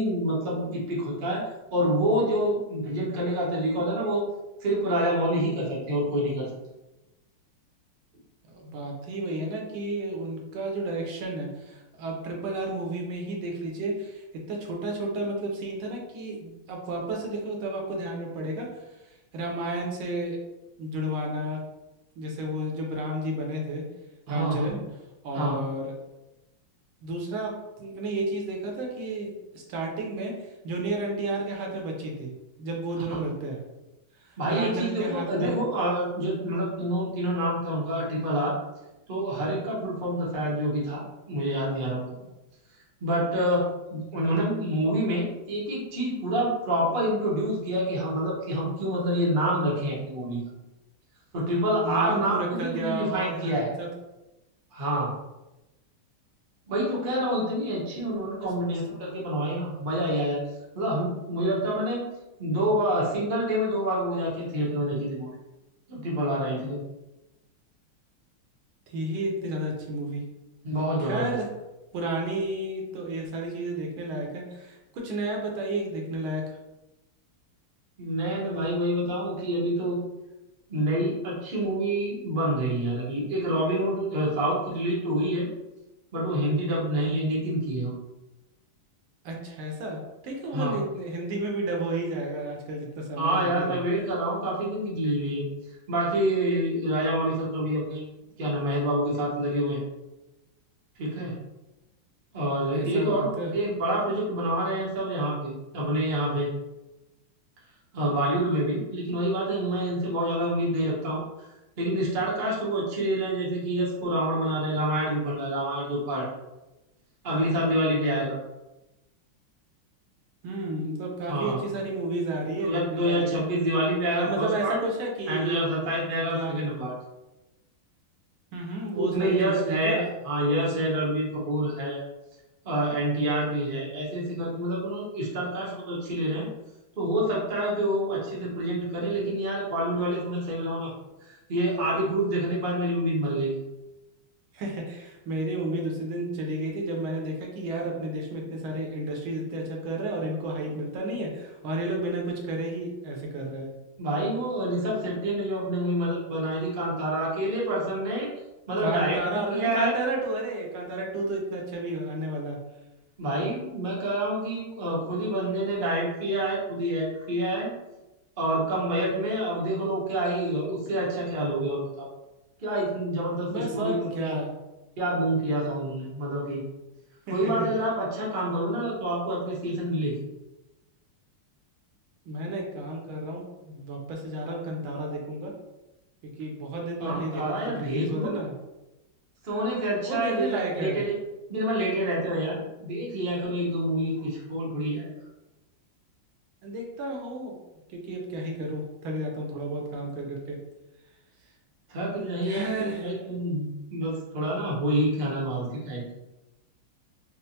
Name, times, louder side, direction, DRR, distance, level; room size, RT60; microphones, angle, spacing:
voice 1, 0.0-4.2 4.6-6.6 24.3-24.7 25.3-25.6 33.1-33.2 34.4-38.6 39.1-42.0 43.0-43.6 43.9-50.4 51.3-53.7 54.7-55.1 56.7-60.4 60.7-62.1 62.4-65.3 65.9-66.8 70.6-71.3 78.0-80.0 80.7-85.5 86.1-87.9 90.5-90.7 93.2-95.5 95.9-99.8 101.0-101.4 102.3-106.5 107.9-111.2 111.8-116.3 117.2-118.4 121.3-121.6 122.6-124.8 125.3-126.9 129.0-132.0 132.6-136.5 137.0-140.9 141.3-143.6 154.0-158.3 158.7-159.9 163.2-167.7 168.4-172.1 172.6-174.4 175.0-176.6 177.3-180.2 187.0-188.4 189.4-191.1 191.5-195.1 201.9-206.0, right 1 dB, 60° right, -5 dB, 0.5 m, -27 dB
voice 2, 8.5-14.2 14.5-18.7 19.3-20.4 20.8-21.6 22.2-23.8 24.3-24.8 25.2-25.9 27.0-27.5 27.8-30.3 30.6-32.3 32.6-33.6 34.5-35.6 51.8-53.9 57.7-57.8 58.4-58.6 68.9-70.2 71.0-71.4 71.9-76.5 89.2-93.8 102.7-103.5 120.4-123.3 124.1-125.7 126.2-126.5 128.5-130.1 144.5-153.7 158.8-162.6 173.5-174.6 177.3-177.5 182.3-185.5 186.2-188.5 190.0-191.0 196.6-197.5 197.9-200.6 202.4-203.1, right 1 dB, 75° right, 0 dB, 1.4 m, -32 dB
4.2 x 2.1 x 2.7 m, 1.0 s
omnidirectional pair, 2.4 m